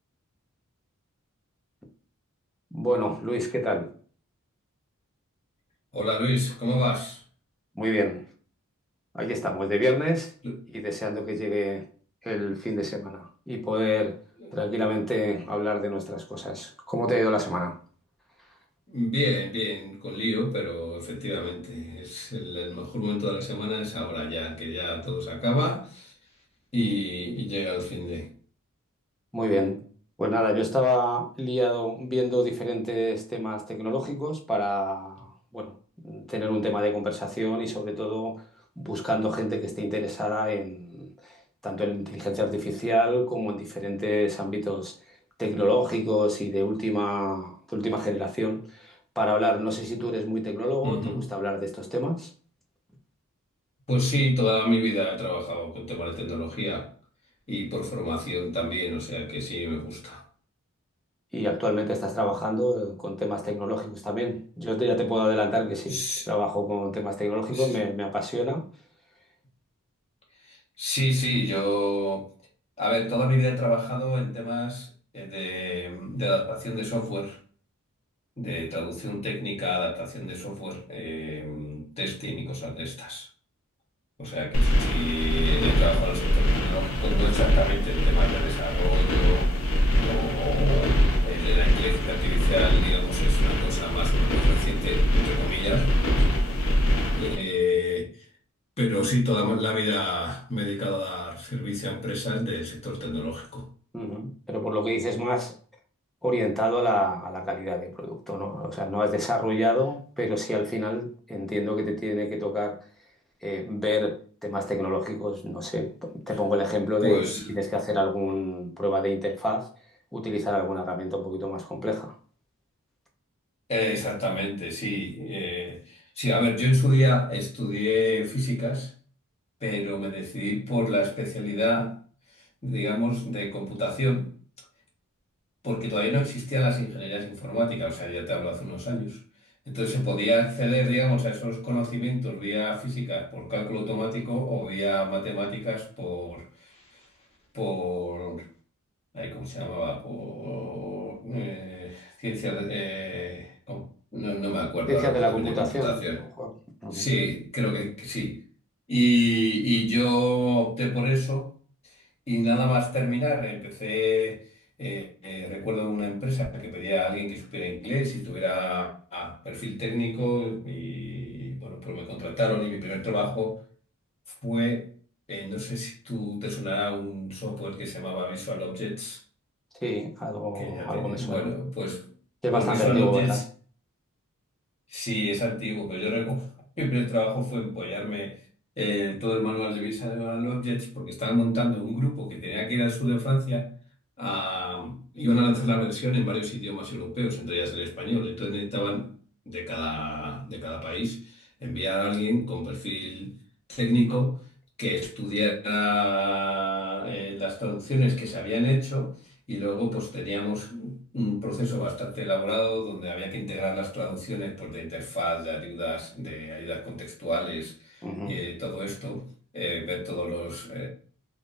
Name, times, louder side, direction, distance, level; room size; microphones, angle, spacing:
voice 1, 2.7-3.9 7.8-8.2 9.1-10.3 10.7-11.8 12.2-14.2 14.5-17.7 29.3-29.8 30.2-35.7 36.0-38.4 38.8-41.4 41.6-44.9 45.4-52.3 61.3-68.6 103.9-105.5 106.2-112.8 113.4-117.2 117.5-119.7 120.1-122.1 154.9-156.0 156.4-156.5 156.8-157.1 179.8-181.5 182.4-183.4 218.0-218.4, left 1 dB, ahead, 0.6 m, -27 dB
voice 2, 5.9-7.2 10.4-10.5 14.4-14.6 18.9-26.1 26.7-28.3 50.8-51.2 53.9-56.9 57.5-60.2 65.9-66.2 67.5-67.8 70.5-72.3 72.8-74.9 75.1-77.4 78.4-83.3 84.2-95.8 96.2-96.3 97.2-98.1 98.8-103.6 117.0-117.4 123.7-128.9 129.6-131.9 132.6-134.3 135.6-139.2 139.7-146.4 147.5-148.5 149.1-153.8 154.1-156.2 156.9-158.4 158.9-161.5 162.3-164.4 164.8-173.6 174.4-174.9 175.3-179.2 180.5-182.1 182.5-183.4 184.9-186.5 186.8-188.3 188.8-193.7 194.2-199.1 199.5-203.3 203.7-204.3 204.8-209.1 209.5-219.2 219.5-220.9, left 1 dB, 30° left, 1.0 m, -28 dB
sound 1, 84.5-97.4, equal, 65° left, 0.7 m, -23 dB
3.4 x 2.5 x 2.5 m
head